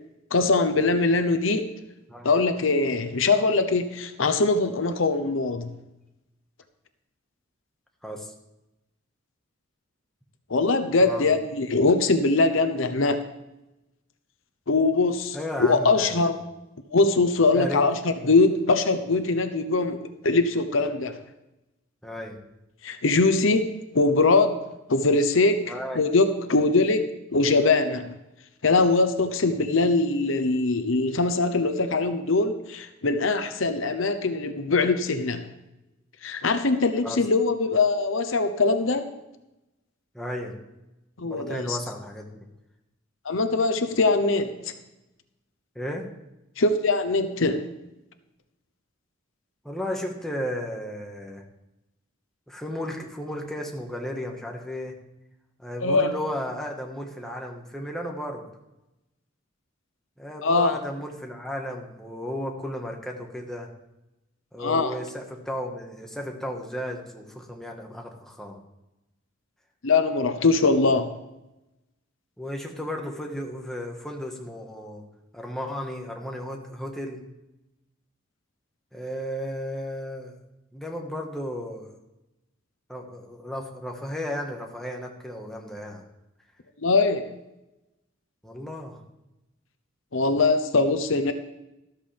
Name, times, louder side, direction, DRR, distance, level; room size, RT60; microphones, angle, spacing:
voice 1, 0.3-1.7 2.2-5.7 10.5-13.2 14.7-16.4 16.9-21.2 22.8-25.6 25.9-27.0 27.3-28.1 28.6-35.4 36.2-39.1 41.2-41.8 43.2-44.7 46.6-47.6 55.8-56.1 60.4-60.7 64.6-64.9 69.8-71.2 86.8-87.3 90.1-91.3, left 3 dB, 70° left, 9 dB, 0.9 m, -22 dB
voice 2, 8.0-8.3 11.0-11.3 15.3-16.3 17.5-17.8 18.1-18.3 22.0-22.4 25.7-26.0 37.0-37.2 40.1-40.6 41.2-42.4 45.7-46.1 49.6-51.4 52.5-55.0 55.6-58.5 60.2-63.7 64.5-68.6 72.4-75.1 75.3-77.2 78.9-80.4 80.7-81.9 82.9-86.0 88.4-89.0, equal, ahead, 1 dB, 1.5 m, -34 dB
13.0 x 13.0 x 3.5 m, 0.94 s
head